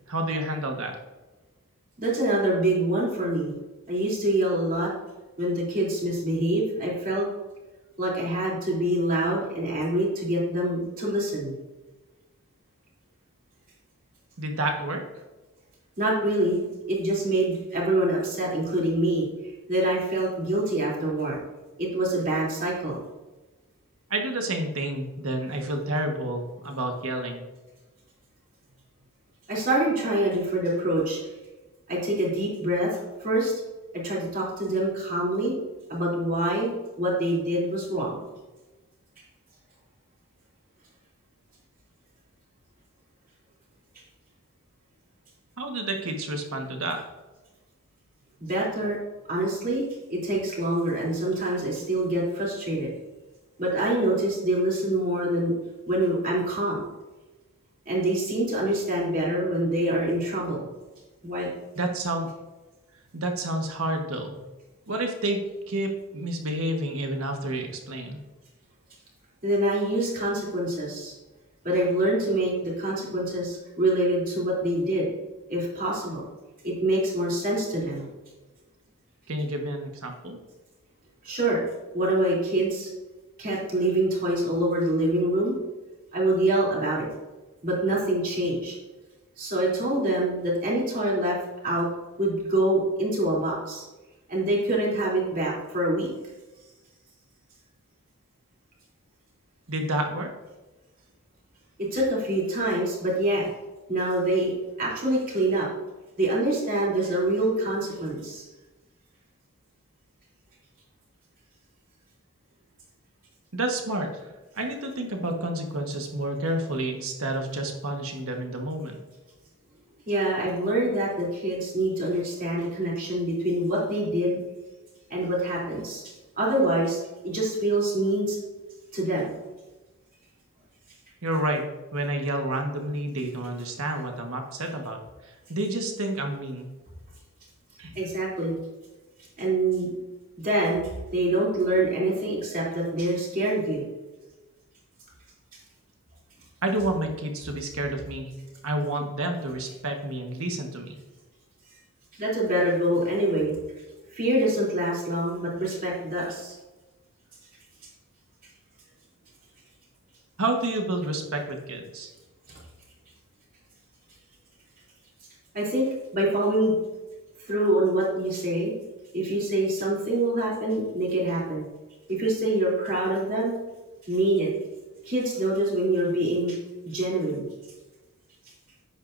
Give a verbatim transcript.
How do you handle that? That's another big one for me. I used to yell a lot when the kids misbehave. I felt like I had to be loud and angry to get them to listen. Did that work? Not really. It just made everyone upset, including me. Then I felt guilty afterward. It was a bad cycle. I do the same thing, then I feel terrible about yelling. I started trying a different approach. I take a deep breath first. I try to talk to them calmly about why what they did was wrong. How do the kids respond to that? Better, honestly, it takes longer and sometimes I still get frustrated. But I notice they listen more than when I'm calm, and they seem to understand better when they are in trouble. Why? That sound that sounds hard though. What if they keep misbehaving even after you explain? Then I use consequences, but I've learned to make the consequences related to what they did, if possible. It makes more sense to them. Can you give me an example? Sure, one of my kids kept leaving toys all over the living room. I would yell about it, but nothing changed. So I told them that any toy left out would go into a box, and they couldn't have it back for a week. Did that work? It took a few times, but yeah, now they actually clean up. They understand there's a real consequence. That's smart. I need to think about consequences more carefully instead of just punishing them in the moment. Yeah, I've learned that the kids need to understand the connection between what they did and what happens. Otherwise, it just feels mean to them. You're right. When I yell randomly, they don't understand what I'm upset about. They just think I'm mean. Exactly. And then they don't learn anything except that they're scared of you. I don't want my kids to be scared of me. I want them to respect me and listen to me. That's a better goal anyway. Fear doesn't last long, but respect does. How do you build respect with kids? I think by following through on what you say, if you say something will happen, make it happen. If you say you're proud of them, mean it. Kids notice when you're being genuine.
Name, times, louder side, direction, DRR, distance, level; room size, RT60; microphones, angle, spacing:
voice 1, 0.1-0.9 14.4-15.0 24.1-27.4 45.6-47.0 61.7-62.3 63.1-64.4 64.9-68.2 79.3-80.4 99.7-100.3 113.5-114.2 114.5-119.0 131.2-131.6 131.9-135.0 135.5-136.7 137.8-138.0 146.6-148.3 148.6-150.9 160.4-162.1, right 1 dB, 75° right, 3 dB, 1.5 m, -29 dB
voice 2, 2.0-3.5 3.9-4.9 5.4-7.2 8.0-11.6 16.0-19.3 19.7-21.4 21.8-23.0 29.5-31.2 31.9-32.9 33.2-33.5 34.0-35.5 35.9-36.7 37.0-38.2 48.4-49.0 49.3-49.8 50.1-52.9 53.6-55.5 55.9-56.8 57.8-60.6 61.2-61.5 69.4-71.1 71.6-75.1 75.5-76.2 76.6-78.1 81.2-81.6 81.9-82.9 83.4-85.5 86.1-87.1 87.6-88.7 89.4-91.4 91.6-91.9 92.2-93.8 94.3-96.1 101.9-103.5 103.9-104.5 104.8-105.7 106.2-108.4 120.1-124.4 125.1-128.4 128.9-129.4 137.9-138.6 139.4-140.0 140.4-143.8 152.1-153.6 154.1-156.5 162.5-162.6 165.5-166.7 167.5-168.7 169.1-171.6 172.1-173.5 174.0-174.5 175.0-176.6 176.8-177.5, right 1 dB, 40° right, -5 dB, 3.3 m, -25 dB
10.5 x 9.2 x 2.7 m, 1.1 s
head